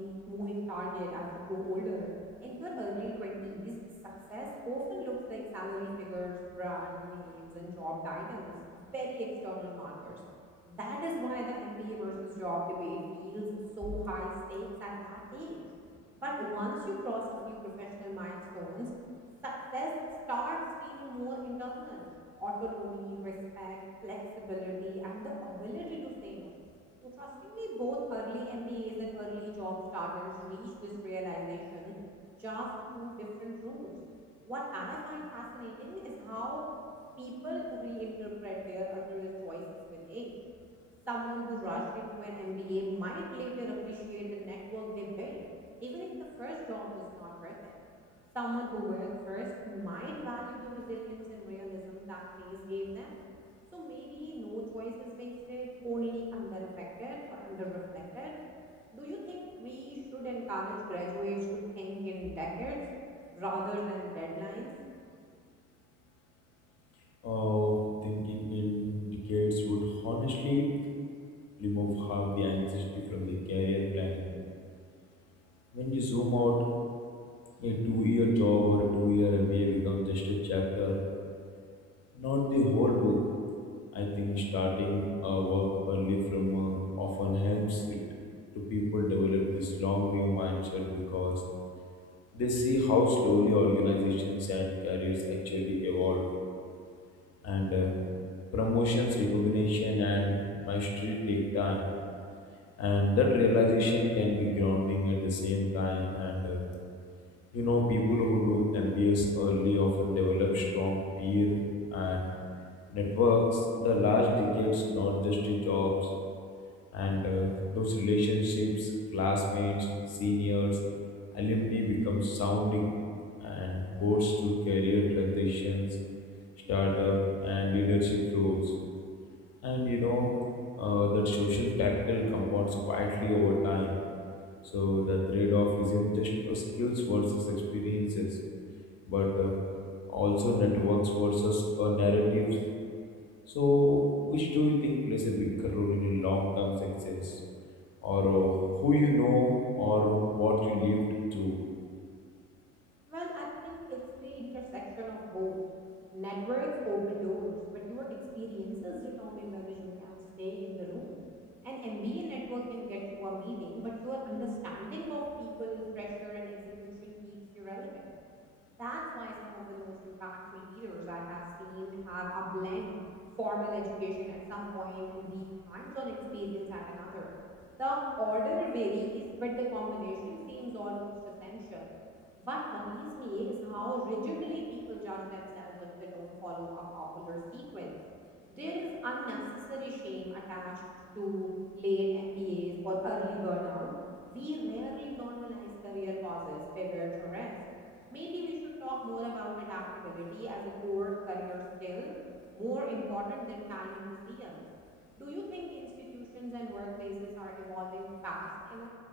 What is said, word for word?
moving target as they grow older. In their early twenties, success often looks like salary figures, brand names, and job titles, very external markers. That is why the M B A versus job debate feels so high stakes at that age. But once you cross a few professional milestones, success starts feeling more internal. Autonomy, respect, flexibility, and the ability to say no. Interestingly, both early M B As and early job starters reach this realization just through different routes. What I find fascinating is how people reinterpret their earlier choices with age. Someone who rushed into an M B A might later appreciate the network they built, even if the first job was not worth it. Someone who worked first might value the resilience and realism that phase gave them. So maybe no choice is wasted, only under-affected or under-reflected. Do you think we should encourage graduates to think in decades rather than deadlines? Uh, thinking in decades would honestly remove half the anxiety from the career planning. When you zoom out, a two-year job or a two-year M B A becomes just a chapter, not the whole book. I think starting uh, work early from uh, often helps it to people develop this long view mindset because they see how slowly organizations and careers actually evolve, and uh, promotions, recognition, and mastery take time, and that realization can be grounding at the same time. And uh, you know, people who do M B As early often develop strong peer and networks the last decades, not just in jobs. And uh, those relationships, classmates, seniors, alumni become sounding and boards to career transitions, startup and leadership roles. And you know, uh, that social capital compounds quietly over time. So the trade-off isn't just for skills versus experiences, but uh, also networks versus uh, narratives. So which do you think plays a bigger role in long-term success, or uh, who you know, or what you lived through? Well, I think it's the intersection of both. Networks open doors, but your experiences determine whether you can stay in the room. An M B A network can get you a meeting, but your understanding of people, pressure, and execution keeps you relevant. That's why some of the most impactful leaders I have seen have a blend formal education at some point and deep hands-on experience at another. The order varies, but the combination seems almost essential. What worries me is how rigidly people judge themselves when they don't follow a popular sequence. There is unnecessary shame attached to late M B As or early burnout. We rarely normalize career pauses, pivots, or rest. Maybe we should talk more about adaptability as a core career skill, more important than time in museums. Do you think institutions and workplaces are evolving fast enough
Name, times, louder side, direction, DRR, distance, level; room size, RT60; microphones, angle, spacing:
voice 1, 0.0-2.1 2.4-3.8 4.3-10.2 10.7-15.6 16.2-18.9 19.4-19.9 20.3-22.1 22.4-26.5 27.0-31.9 32.4-32.7 32.9-33.9 34.4-36.6 37.2-40.4 41.1-45.4 45.8-46.1 46.4-47.7 48.3-53.2 53.7-58.3 58.9-62.8 63.3-64.7 153.1-155.6 156.1-158.0 158.3-161.2 161.6-168.0 168.8-173.0 173.4-177.3 177.8-181.2 181.4-181.9 182.4-188.0 188.5-190.7 191.1-191.5 191.7-193.9 194.3-197.6 198.1-202.1 202.5-204.6 205.2-208.9, equal, 5° right, -3 dB, 0.3 m, -38 dB
voice 2, 67.2-67.8 68.0-70.7 71.6-72.8 73.1-74.3 75.7-76.6 77.6-80.9 82.1-83.2 83.9-88.0 88.7-91.4 92.3-96.2 97.4-97.9 98.5-101.8 102.8-106.6 107.5-111.6 111.9-112.3 112.9-116.1 116.9-120.8 121.3-122.9 123.4-125.9 126.7-128.7 129.6-130.3 130.8-133.9 134.7-138.3 139.1-139.5 140.1-142.5 143.5-147.4 148.0-148.5 148.8-151.0 151.3-151.5, left 2 dB, 55° left, 0 dB, 0.5 m, -28 dB
2.6 x 2.2 x 2.3 m, 2.3 s
cardioid pair, 90°, 30 cm